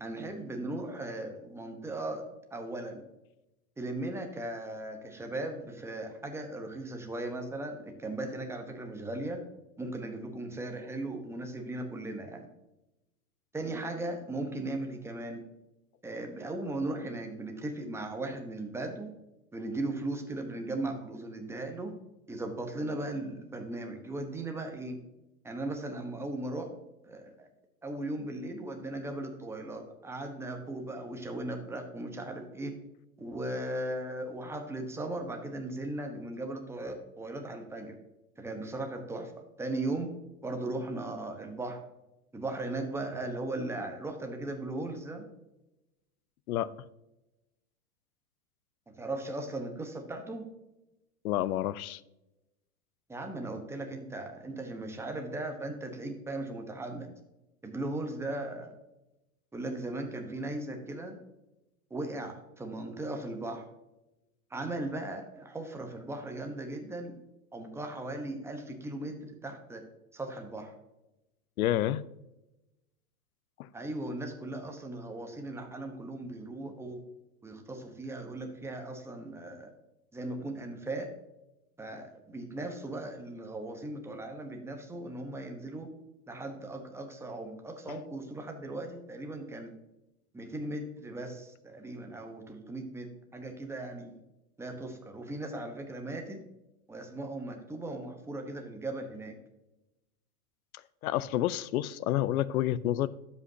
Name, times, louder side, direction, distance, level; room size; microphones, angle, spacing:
voice 1, 0.0-2.2 2.5-3.0 3.8-9.4 9.8-12.5 13.5-15.4 16.0-19.1 19.5-21.9 22.3-25.0 25.4-26.7 27.0-27.5 27.8-32.7 33.2-38.0 38.4-40.1 40.4-41.8 42.3-45.2 48.9-50.4 53.1-57.1 57.6-58.7 59.5-61.2 61.9-63.7 64.5-67.2 67.5-69.8 70.1-70.7 73.7-77.0 77.4-79.7 80.1-81.1 81.8-85.9 86.3-89.7 90.3-94.2 94.6-96.4 96.9-99.4, right 2 dB, 5° right, 1.1 m, -37 dB
voice 2, 51.2-52.0 71.6-72.0 73.6-73.7 101.0-103.1, left 13 dB, 75° left, 0.6 m, -29 dB
12.5 x 5.6 x 2.8 m
hypercardioid pair, 120°, 43 cm